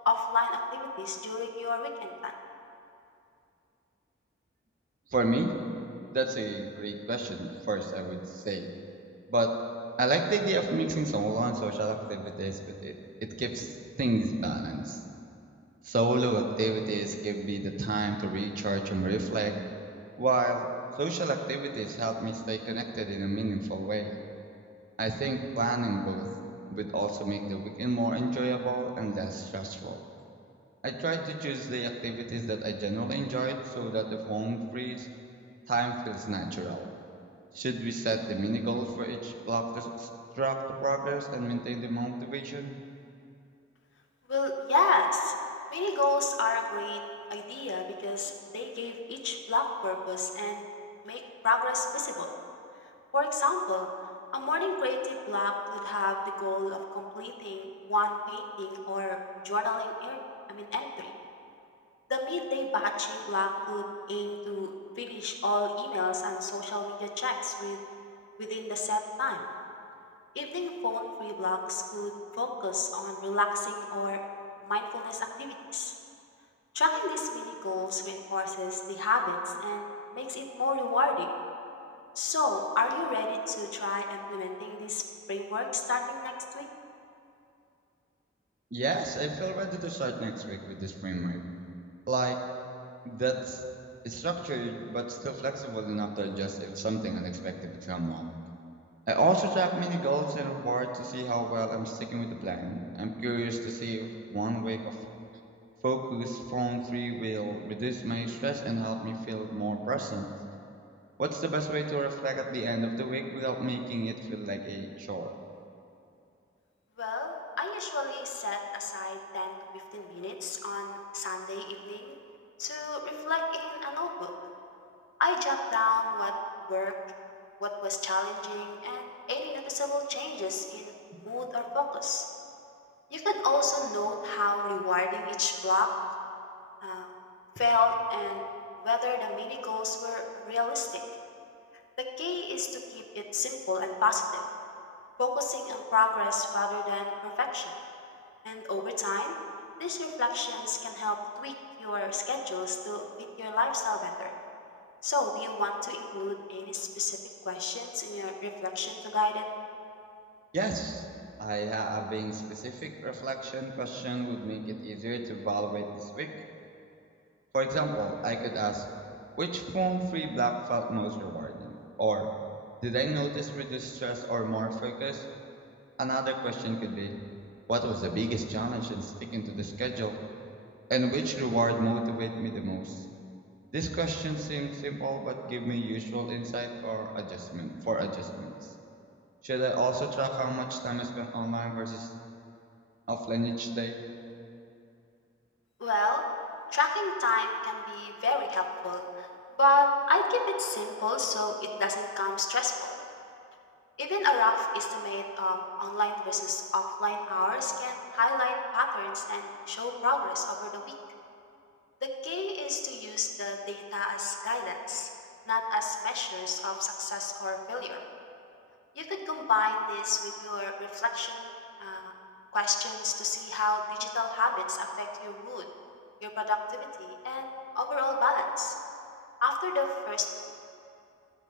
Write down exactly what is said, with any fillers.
offline activities during your weekend plan? For me, that's a great question, first, I would say. But I like the idea of mixing solo and social activities, but it, it keeps things balanced. Solo activities give me the time to recharge and reflect, while social activities help me stay connected in a meaningful way. I think planning both would also make the weekend more enjoyable and less stressful. I try to choose the activities that I genuinely enjoyed so that the phone freeze time feels natural. Should we set the mini goal for each block to s- track the progress and maintain the motivation? Well, yes. Mini goals are a great idea because they give each block purpose and make progress visible. For example, a morning creative block could have the goal of completing one painting or journaling er- I mean entry. The midday batching block could aim to finish all emails and social media checks with, within the set time. Evening phone free blocks could focus on relaxing or mindfulness activities. Tracking these mini goals reinforces the habits and makes it more rewarding. So, are you ready to try implementing this framework starting next week? Yes, I feel ready to start next week with this framework. Like, that's structured but still flexible enough to adjust if something unexpected comes up. I also track mini goals and rewards to see how well I'm sticking with the plan. I'm curious to see if one week of focus phone free will reduce my stress and help me feel more present. What's the best way to reflect at the end of the week without making it feel like a chore? Well, I usually set aside ten to fifteen minutes on Sunday evening to reflect in a notebook. I jot down what worked, what was challenging, and any noticeable changes in mood or focus. You can also note how rewarding each block uh, felt and whether the mini goals were realistic. The key is to keep it simple and positive, focusing on progress rather than perfection. And over time, these reflections can help tweak your schedules to fit your lifestyle better. So, do you want to include any specific questions in your reflection to guide it? Yes, I having specific reflection question would make it easier to evaluate this week. For example, I could ask, which phone-free block felt most rewarding? Or, did I notice reduced stress or more focus? Another question could be, what was the biggest challenge in sticking to the schedule? And which reward motivated me the most? This question seems simple but give me useful insight or adjustment for adjustments. Should I also track how much time I spent online versus offline each day? Well, tracking time can be very helpful, but I keep it simple so it doesn't come stressful. Even a rough estimate of online versus offline hours can highlight patterns and show progress over the week. The key is to use the data as guidance, not as measures of success or failure. You could combine this with your reflection uh, questions to see how digital habits affect your mood, your productivity, and overall balance. After the first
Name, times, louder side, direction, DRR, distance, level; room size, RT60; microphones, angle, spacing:
voice 1, 0.1-2.3 44.3-45.3 45.7-47.0 47.3-50.6 51.0-52.3 53.1-53.9 54.3-59.2 59.4-60.2 60.5-61.1 62.1-64.7 65.0-67.8 68.4-69.4 70.3-74.2 74.6-75.9 76.7-79.8 80.1-81.3 82.2-85.0 85.3-86.7 117.0-122.2 122.6-124.3 125.2-126.3 126.7-126.9 127.6-132.3 133.1-135.9 136.8-137.1 137.6-138.4 138.8-141.0 142.0-144.4 145.2-147.7 148.4-149.4 149.8-153.1 153.4-154.3 155.0-157.2 157.4-159.4 195.8-196.2 196.7-199.3 199.6-202.9 204.0-210.9 212.0-215.1 215.5-218.0 219.0-221.5 221.8-222.1 222.5-225.6 226.2-227.5 227.7-228.7 229.4-230.4, left 3 dB, 85° left, 4 dB, 0.7 m, -30 dB
voice 2, 5.1-5.5 6.1-8.7 9.3-9.5 10.0-12.9 13.4-13.7 14.0-15.0 15.8-19.5 20.2-20.7 21.0-24.1 25.0-26.3 26.7-30.0 30.8-35.1 35.7-36.8 37.5-40.1 40.4-42.7 88.7-91.4 92.1-92.4 93.0-93.6 94.0-98.2 99.1-104.9 105.8-110.3 111.2-115.3 160.5-161.0 161.4-166.3 167.5-168.8 169.4-171.7 172.0-172.3 172.8-175.2 176.0-177.1 177.7-180.2 180.9-183.1 183.7-188.5 189.4-192.1 193.1-194.0, right 2 dB, 45° right, 5 dB, 0.5 m, -31 dB
13.0 x 6.9 x 3.1 m, 2.6 s
head